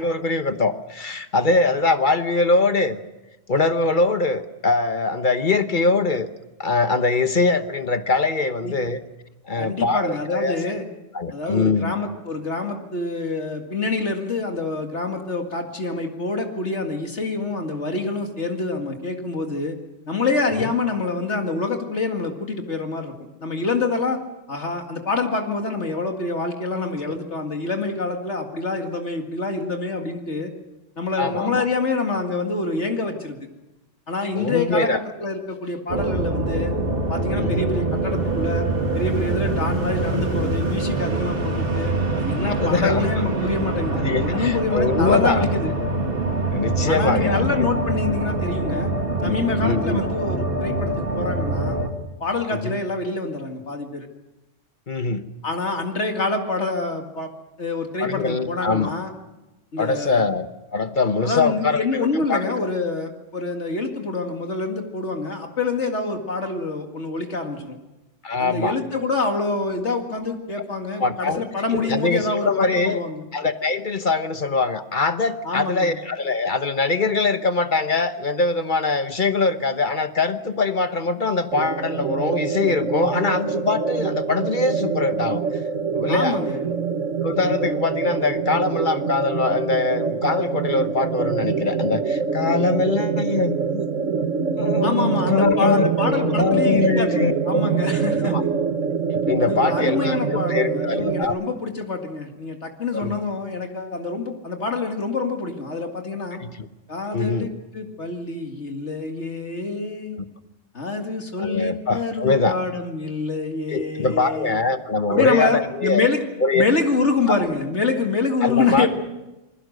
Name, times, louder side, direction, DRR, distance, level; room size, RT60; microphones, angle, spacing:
voice 1, 0.0-3.0 3.5-6.3 6.6-9.0 9.5-10.6 11.1-11.9 27.1-27.2 31.2-31.6 34.3-35.0 37.4-37.7 42.6-43.1 44.0-45.4 46.5-47.7 49.2-50.0 52.5-52.8 54.9-55.2 58.0-58.9 59.8-60.5 60.7-62.5 68.2-68.8 71.0-71.4 71.7-73.0 73.3-85.4 85.9-86.4 86.9-87.0 87.2-93.8 94.6-97.6 98.2-98.4 99.1-101.3 102.9-103.2 106.4-106.7 107.1-107.5 111.4-112.6 113.7-116.1 116.4-116.7 117.3-117.4 118.4-118.9, left 3 dB, 40° left, 9 dB, 1.2 m, -22 dB
voice 2, 9.6-10.8 11.3-19.8 20.1-23.1 23.4-24.2 24.5-30.5 31.0-33.4 34.1-36.7 37.1-38.7 38.9-45.7 46.9-48.9 49.2-51.8 52.2-54.1 55.4-57.3 57.6-59.1 59.7-60.3 61.2-67.8 68.4-73.2 75.4-76.0 86.1-86.6 94.8-98.5 99.4-106.4 106.9-110.2 110.7-114.7 115.1-116.2 116.5-118.9, left 3 dB, 65° left, 3 dB, 2.4 m, -26 dB
sound 1, 35.9-51.9, right 2 dB, 50° right, 2.4 m, -24 dB
sound 2, 81.5-101.2, right 5 dB, 85° right, 1.6 m, -25 dB
27.0 x 21.5 x 6.6 m, 1.0 s
omnidirectional pair, 1.3 m